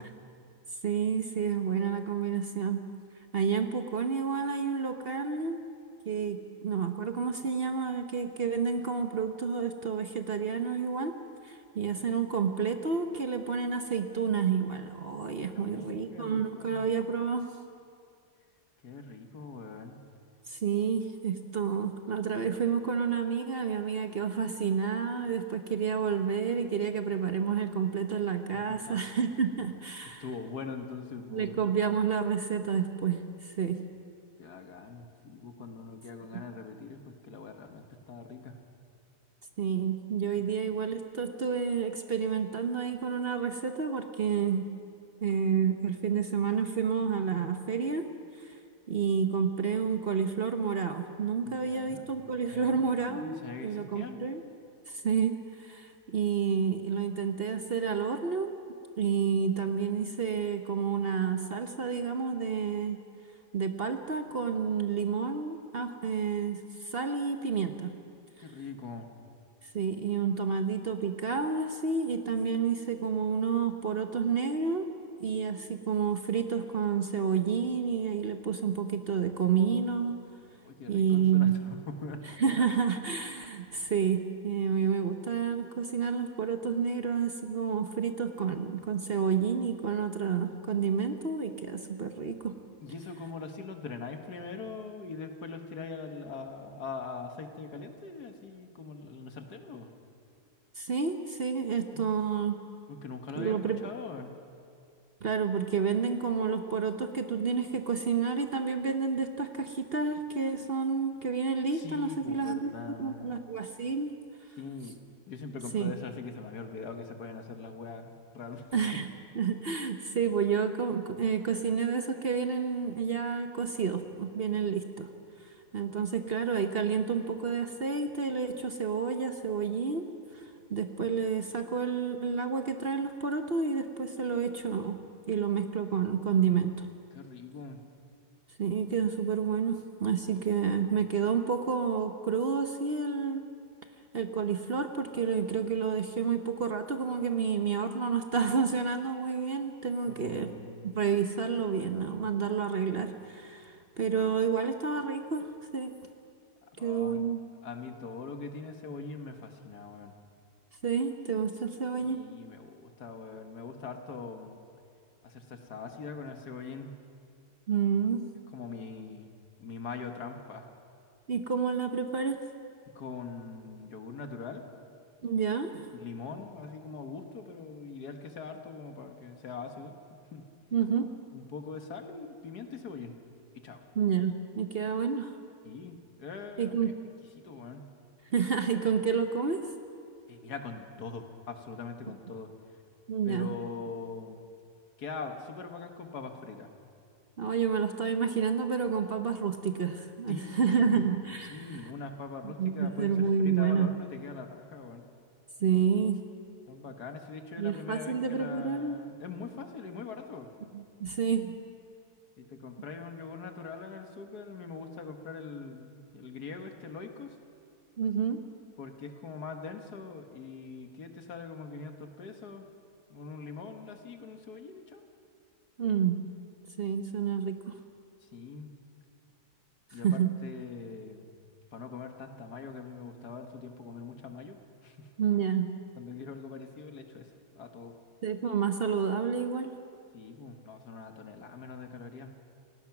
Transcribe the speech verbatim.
Sí, sí, es buena la combinación. Allá en Pucón igual hay un local que no me acuerdo cómo se llama, que, que venden como productos estos vegetarianos igual y hacen un completo que le ponen aceitunas igual. ¡Ay, es muy Uy, qué rico! Nunca lo rico. había probado. Qué rico, weón. Sí, esto, la otra vez fuimos con una amiga, mi amiga quedó fascinada y después quería volver y quería que preparemos el completo en la casa. Estuvo bueno entonces, Le pues. copiamos la receta después, sí. Qué bacán. Sí, pues cuando uno queda con ganas de repetir es porque la weá realmente estaba rica. Sí, yo hoy día igual esto estuve experimentando ahí con una receta porque eh, el fin de semana fuimos a la feria y compré un coliflor morado. Nunca había Ya. visto un coliflor Ni morado sabía que y lo existían. compré. Sí, y lo intenté hacer al horno y también hice como una salsa, digamos, de, de palta con limón, aj- eh, sal y pimienta. Qué rico. Sí, y un tomatito picado así, y también hice como unos porotos negros y así como fritos con cebollín y ahí le puse un poquito de comino Uy, qué rico suena y todo, weón. sí, eh, a mí me gusta cocinar los porotos negros así como fritos con, con cebollín y con otro condimento y queda súper rico. ¿Y eso cómo lo hacéis? ¿Los drenáis primero y después los tiráis al- a, a- a aceite caliente? Así como en el sartén, ¿o? Sí, sí, esto Porque nunca lo había lo escuchado, pre- weón. Claro, porque venden como los porotos que tú tienes que cocinar y también venden de estas cajitas que son, que vienen listas, no Sí, sé si las pues han visto, como las está. guasil. Sí, yo siempre compro de esas, así que Sí, se me había olvidado que se pueden hacer las weas realmente. sí, pues yo co- eh, cociné de esos que vienen ya cocidos, pues, vienen listos. Entonces, claro, ahí caliento un poco de aceite, le echo cebolla, cebollín, después le saco el, el agua que traen los porotos y después se lo echo y lo mezclo con condimento. Qué rico. Sí, quedó súper bueno. Así que me quedó un poco crudo así el, el coliflor porque le- creo que lo dejé muy poco rato, como que mi, mi horno no está funcionando muy bien. Tengo que Mm. revisarlo bien, ¿no? Mandarlo a arreglar. Pero igual estaba rico, sí, quedó Ay, bueno. a mí todo lo que tiene cebollín me fascina, weón. Sí, ¿te gusta el Sí, cebolla? me gusta, weón. Me gusta harto hacer salsa ácida con el cebollín. Es Mm. como mi, mi mayo trampa. ¿Y cómo la preparas? Con yogur natural, ¿Ya? limón, así como a gusto, pero ideal que sea harto como para que sea ácido. Ujú. Un poco de sal, pimienta y cebollín. Y chao. Ya, y queda bueno. Sí, ¿Y eh, es con, exquisito, weón. ¿y con qué lo comes? Eh, mira, con todo, absolutamente con todo. Ya. Pero queda súper bacán con papas fritas. No, yo me lo estaba imaginando, pero con papas rústicas. Sí, sí, unas papas rústicas Debe pueden ser ser muy fritas o al horno y te bueno. queda la raja, weón. Sí. Son bacanas. Y de hecho es ¿Y la es primera vez fácil de que preparar? la... Es muy fácil y muy barato. Sí. Si te compráis un yogur natural en el súper, a mí me gusta comprar el, el griego, este Loikos, Ujú. porque es como más denso y que te sale como quinientos pesos, con un limón así, con un cebollín y chao. Mm, sí, suena rico. Sí, y aparte, para no comer tanta mayo, que a mí me gustaba en su tiempo comer mucha mayo, Ya. cuando quiero algo parecido le echo eso a todo. Sí, como más saludable igual. Sí, pues, no, son una tonelada menos de calorías.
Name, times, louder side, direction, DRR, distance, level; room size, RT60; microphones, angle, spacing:
voice 1, 0.8-2.8 3.3-5.6 6.1-11.1 11.4-17.5 20.5-30.2 31.3-33.8 36.3-36.4 39.6-44.7 45.2-48.0 48.4-48.5 48.9-54.4 54.9-58.5 59.0-63.0 63.5-67.9 69.7-74.9 75.2-80.2 80.9-81.5 82.4-92.6 100.8-102.6 103.4-103.8 105.2-112.7 113.0-114.1 115.7-115.9 118.7-119.1 119.3-125.1 125.7-130.0 130.3-135.0 135.3-136.9 138.6-143.4 144.1-150.5 150.8-155.5 155.7-155.9 156.8-157.4 160.8-162.2 167.7-168.2 171.3-172.4 175.2-175.9 180.7-181.1 184.0-185.3 186.6-186.9 188.3-189.6 193.1-193.5 197.4-201.8 202.4-203.9 205.6-206.2 207.6-209.0 210.7-211.5 218.0-218.4 225.8-226.2 226.8-227.7 230.0-230.3 235.2-235.7 238.2-239.7, right 6 dB, 45° right, 7 dB, 1.0 m, -29 dB
voice 2, 15.5-16.8 18.8-20.0 28.9-29.0 30.2-31.6 34.4-38.6 51.5-52.1 52.5-54.2 68.4-69.1 80.6-82.3 92.8-99.9 101.9-102.1 102.9-104.3 111.7-113.4 114.6-115.0 115.3-119.0 137.1-137.8 150.1-150.9 156.7-157.2 157.6-160.1 162.0-164.6 165.2-167.0 168.5-170.7 173.0-174.6 175.9-180.5 181.3-183.2 183.6-183.8 185.6-186.9 187.4-187.9 190.3-192.5 193.3-194.4 195.0-196.7 200.3-201.1 201.5-205.0 206.7-210.5 212.4-217.4 218.8-222.7 223.1-225.1 228.2-228.8 229.9-231.3 231.7-235.1 236.0-237.3 237.6-237.9 240.1-242.3, left 4 dB, 75° left, 6 dB, 2.0 m, -42 dB
29.0 x 17.5 x 6.0 m, 2.4 s
omnidirectional pair, 1.7 m